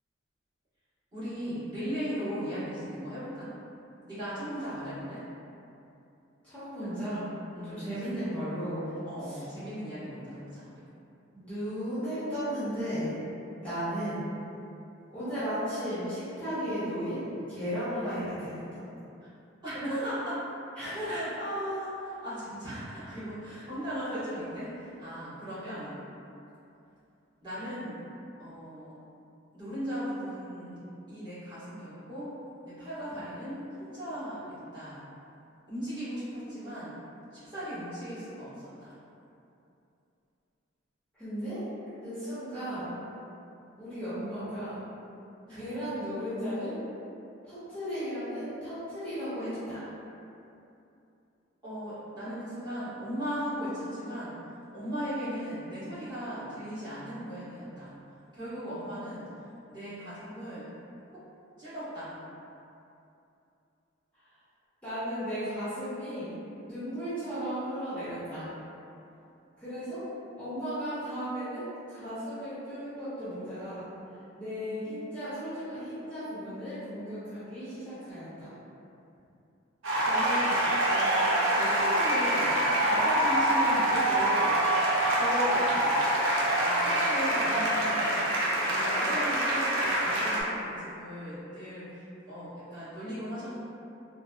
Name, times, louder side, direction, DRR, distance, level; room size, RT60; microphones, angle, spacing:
voice 1, 1.1-3.5 4.1-5.2 7.5-8.2 9.0-10.6 19.6-20.4 20.9-26.0 27.4-28.0 28.4-28.9 29.5-32.3 32.6-35.0 35.7-37.0 37.3-39.0 45.5-45.6 51.6-54.4 54.7-57.9 58.3-59.3 59.7-60.6 61.6-62.1 80.0-80.6 80.9-82.6 82.8-84.6 85.2-86.0 86.6-88.2 88.5-91.8 92.3-93.6, equal, 25° right, -15 dB, 1.4 m, -37 dB
voice 2, 6.4-8.9 9.2-9.4 11.3-13.2 13.6-14.3 15.1-17.2 17.5-18.8 20.8-21.3 23.5-23.6 41.2-41.6 42.0-42.9 43.8-44.8 45.5-46.8 47.5-49.8 64.8-66.3 66.6-68.5 69.6-70.0 70.4-73.9 74.4-78.5, equal, 5° left, -16 dB, 0.9 m, -35 dB
sound 1, 79.8-90.4, right 1 dB, 90° right, 0.6 m, -25 dB
3.9 x 2.1 x 2.4 m, 2.7 s
head